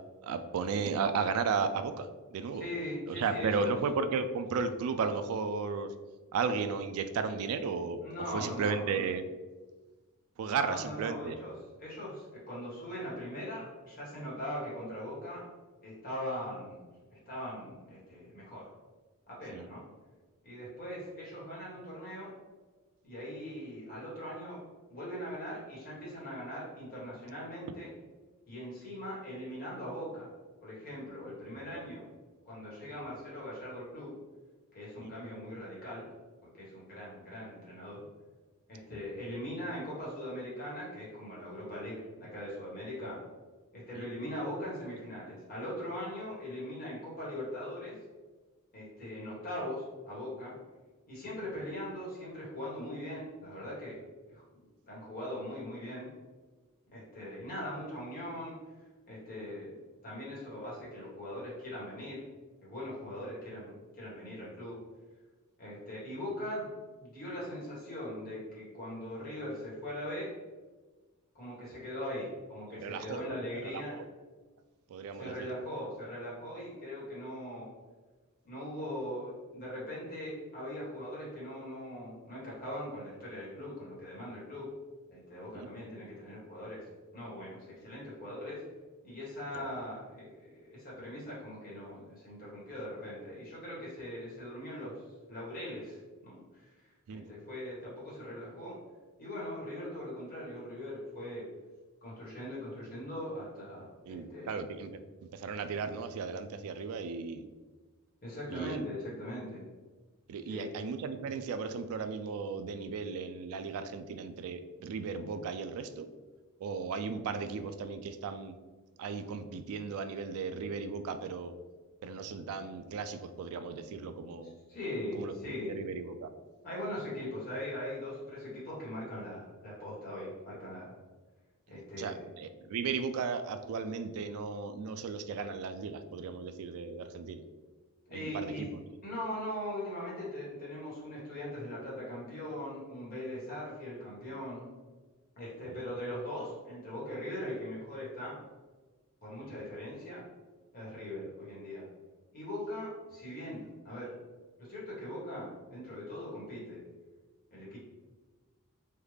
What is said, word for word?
a poner, a, a ganar a, a Boca de nuevo. Sí, O sí, sea, sí, pero no fue eso. porque compró el club a lo mejor alguien o inyectaron dinero o, o fue No, no. simplemente, fue garra No, no, no. simplemente. Ellos, ellos eh, cuando suben a primera ya se notaba que contra Boca estaban, estaban este, mejor, apenas, Sí, ¿no? Y después ellos ganan un torneo y ahí al otro año vuelven a ganar y ya empiezan a ganar internacionalmente y encima eliminando a Boca. Por ejemplo, el primer año, cuando llega Marcelo Gallardo al club, que es un sí, cambio muy radical, porque es un gran, gran entrenador, este, elimina en Copa Sudamericana, que es como la Europa League de acá de Sudamérica, este, lo sí, elimina a Boca en semifinales. Al otro año elimina en Copa Libertadores, este, en octavos a Boca, y siempre peleando, siempre jugando muy bien. La verdad que eh, han jugado muy, muy bien. Este, y nada, mucha unión. Este, también eso hace que los jugadores quieran venir, que buenos jugadores quieran, quieran venir al club. Este, y Boca dio la sensación de que cuando River se fue a la B, como que se quedó ahí, como que se se quedó en relajó, la se alegría, relajó, podríamos se decir. relajó, se relajó y creo que no, no hubo, de repente había jugadores que no, no, no encajaban con la historia del club, con lo que demanda el club. Este, Boca ¿Mm? también tiene que tener jugadores, no buenos, excelentes jugadores, y esa, eh, esa premisa como que no se interrumpió de repente. Y yo creo que se, se durmió en los laureles, ¿no? ¿Mm? Este, fue, tampoco se relajó. Y bueno, River todo lo contrario, River fue construyendo y construyendo hasta Y, claro, este, empe- empezaron a tirar, ¿no? Hacia adelante, hacia arriba y, y, exactamente, exactamente. y hay hay mucha diferencia, por ejemplo, ahora mismo de nivel en la Liga Argentina entre River, Boca y el resto. O hay un par de equipos también que están ahí compitiendo a nivel de River y Boca, pero, pero no son tan clásicos, podríamos decirlo, como, Sí, como los de sí. River y Boca. Hay buenos equipos, hay, hay dos o tres equipos que marcan la, la posta hoy, marcan la, O sea, este, eh, River y Boca actualmente no, no son los que ganan las ligas, podríamos decir, de, de Argentina. Hay un par de Y, equipos. y no, no, últimamente te- tenemos un Estudiantes de La Plata campeón, un Vélez Arfiel campeón, este, pero de los dos, entre Boca y River, el que mejor está, por mucha diferencia, es River hoy en día. Y Boca, si bien, a ver, lo cierto es que Boca, dentro de todo, compite. El equipo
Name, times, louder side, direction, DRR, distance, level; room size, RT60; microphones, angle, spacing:
voice 1, 0.2-2.7 3.1-5.9 6.3-8.0 8.3-9.2 10.4-11.4 19.5-19.7 31.4-31.8 32.9-33.0 35.0-35.1 43.9-44.1 72.7-74.0 74.9-75.5 85.5-85.7 89.5-89.7 97.1-97.2 104.1-107.4 108.5-108.8 110.3-116.1 116.6-118.6 119.0-121.5 122.0-124.6 125.1-126.3 132.0-137.4 138.1-138.8 145.6-145.8 149.5-149.6, right 5 dB, 75° right, 11 dB, 0.3 m, -35 dB
voice 2, 2.5-3.7 8.0-8.8 10.5-11.5 11.8-15.4 15.8-16.8 17.1-18.7 19.3-19.8 20.4-22.3 23.0-24.6 24.9-27.9 28.5-30.3 30.6-32.0 32.4-34.2 34.7-36.0 36.5-38.0 38.7-43.2 43.7-48.0 48.7-50.5 51.1-54.0 54.3-56.1 56.9-58.5 59.1-59.7 60.0-62.2 62.6-64.8 65.6-70.3 71.3-74.0 75.2-77.6 78.4-84.7 85.1-86.9 87.1-88.6 89.0-95.0 95.3-98.8 99.2-101.4 102.0-104.5 108.2-109.7 110.5-110.7 124.7-125.8 126.6-130.9 131.7-132.2 138.1-138.7 139.0-144.7 145.3-148.4 149.2-150.2 150.7-151.8 152.3-154.1 154.6-156.8 157.5-157.8, left 1 dB, 40° left, -7 dB, 1.4 m, -40 dB
3.3 x 2.3 x 3.2 m, 1.3 s
head